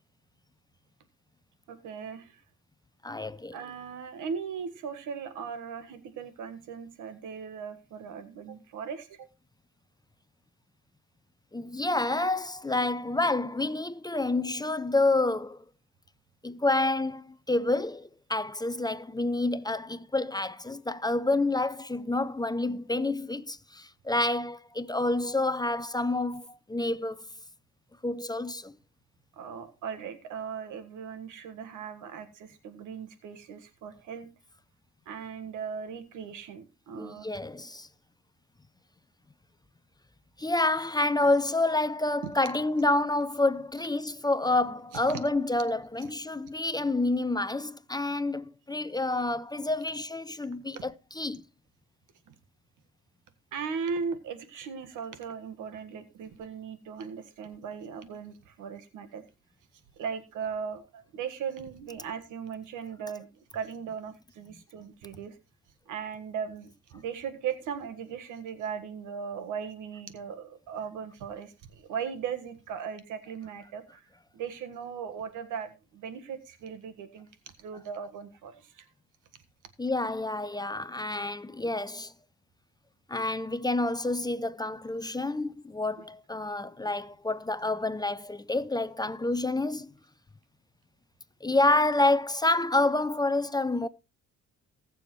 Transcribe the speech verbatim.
Okay. Uh, okay. Uh, any social or uh, ethical concerns are there uh, for urban forest? Yes, like, well, we need to ensure the equitable access, like we need a equal access. The urban life should not only benefits, like it also have some of neighborhoods also. Uh, all right. Uh, everyone should have access to green spaces for health and uh, recreation. Uh, Yes. Yeah, and also like uh, cutting down of uh, trees for uh, urban development should be uh, minimized, and pre- uh, preservation should be a key. and education is also important. Like people need to understand why urban forest matters. Like uh, they shouldn't be, as you mentioned, uh, cutting down of trees to reduce, and um, they should get some education regarding uh, why we need uh, urban forest. Why does it co- exactly matter? They should know what are the benefits we'll be getting through the urban forest. Yeah, yeah, yeah, and yes, and we can also see the conclusion. What, uh, like, what the urban life will take. Like conclusion is, yeah, like some urban forests are more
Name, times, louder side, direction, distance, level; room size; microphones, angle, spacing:
voice 1, 1.7-2.4 3.5-9.3 29.4-34.3 35.0-37.3 45.1-45.2 50.7-50.8 52.3-52.4 53.5-59.2 60.0-65.4 65.9-74.0 74.3-77.3 77.6-78.9 86.0-86.1, right 6 dB, 90° right, 1.6 m, -38 dB
voice 2, 3.0-3.6 11.5-15.6 16.4-27.2 28.0-28.7 37.0-37.9 40.4-51.4 79.8-82.1 83.1-89.9 91.4-93.9, left 2 dB, 15° left, 0.5 m, -28 dB
19.0 x 6.9 x 3.1 m
cardioid pair, 90°, 30 cm